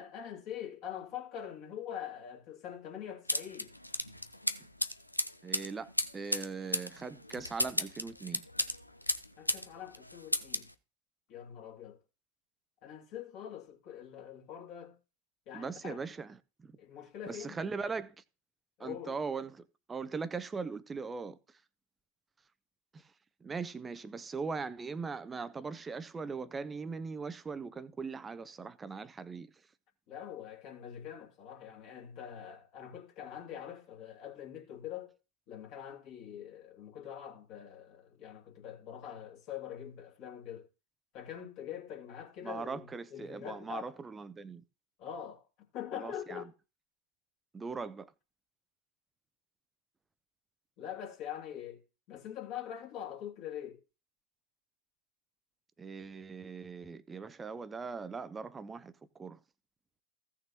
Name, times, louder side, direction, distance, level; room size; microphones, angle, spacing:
voice 1, 0.0-3.7 9.4-10.7 11.3-12.0 12.8-15.0 15.5-16.0 16.8-17.6 18.8-19.2 30.1-35.2 35.5-40.7 41.1-44.0 45.0-45.5 45.7-46.5 50.8-53.8, left 9 dB, 40° left, 2.5 m, -44 dB
sound 1, 3.3-9.7 9.9-10.7, left 1 dB, 85° left, 0.6 m, -34 dB
voice 2, 5.4-8.4 15.5-16.3 16.6-16.8 17.3-18.1 18.8-19.5 19.9-21.4 22.9-23.0 23.4-29.5 42.4-44.6 46.0-46.4 47.5-48.1 55.8-58.9 59.2-59.4, right 4 dB, 15° right, 0.7 m, -40 dB
16.0 x 6.0 x 3.0 m
figure-of-eight pair, 90°, 0 cm